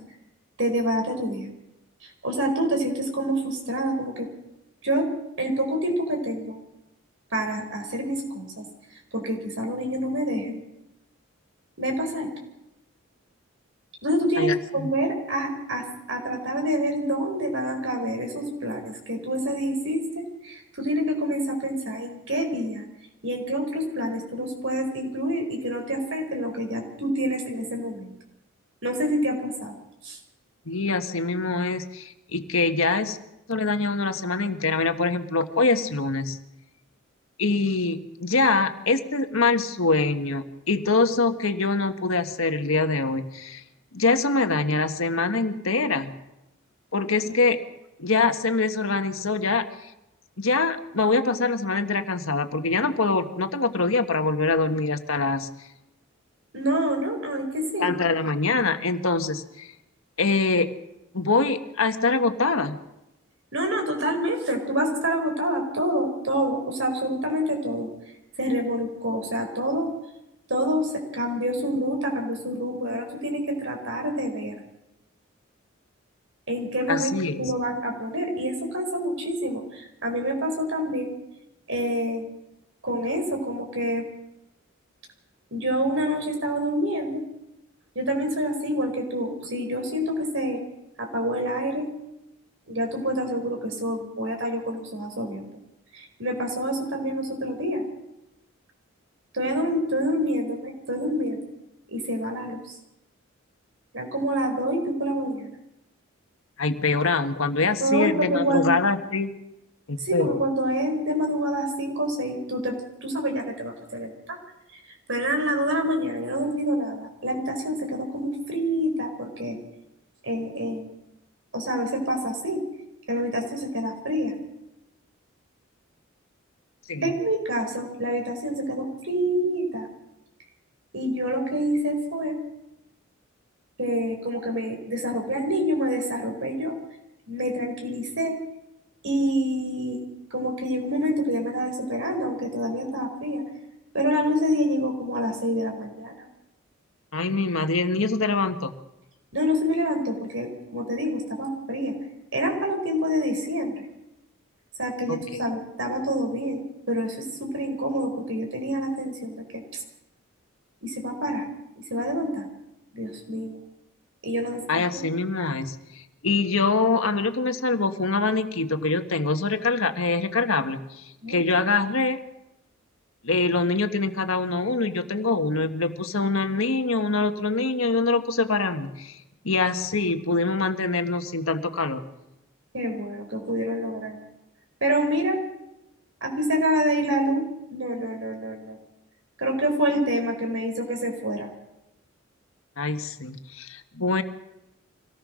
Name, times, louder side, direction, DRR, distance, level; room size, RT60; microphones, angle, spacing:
voice 1, 0.6-1.5 2.2-4.3 4.8-5.1 5.4-6.5 7.3-8.6 9.1-10.6 11.8-12.3 14.0-22.8 23.2-28.1 28.8-29.7 30.0-30.2 56.5-57.9 63.5-67.9 68.4-69.9 70.5-74.6 76.5-77.1 77.4-81.1 81.7-82.3 82.8-84.0 85.5-87.2 87.9-90.6 91.0-91.9 92.7-95.4 95.9-97.8 99.3-101.5 101.9-102.6 103.9-105.5 107.8-108.7 110.0-114.4 115.1-119.6 120.2-120.9 121.5-122.6 123.1-124.3 127.0-129.9 130.9-132.4 133.8-136.8 137.3-138.4 139.0-143.4 143.9-146.2 149.3-151.9 152.3-153.8 154.8-156.6 156.9-159.8 160.8-161.4 161.9-162.4 162.9-163.6 164.2-165.0 171.2-171.4 182.7-184.3 184.8-185.4 186.2-187.4 187.7-188.8 189.4-191.5, equal, 65° right, 3 dB, 4.9 m, -27 dB
voice 2, 14.4-14.9 30.7-33.2 33.5-36.4 37.4-43.6 43.9-46.1 46.9-47.6 48.0-49.7 50.4-55.5 57.8-59.7 60.2-60.8 61.1-62.8 76.9-77.4 106.6-109.4 109.9-110.4 126.9-127.1 147.1-148.7 155.1-155.5 164.7-172.2 173.2-182.0 192.8-194.2, left 3 dB, 85° left, 8 dB, 1.4 m, -24 dB
25.0 x 18.0 x 6.3 m, 0.89 s
head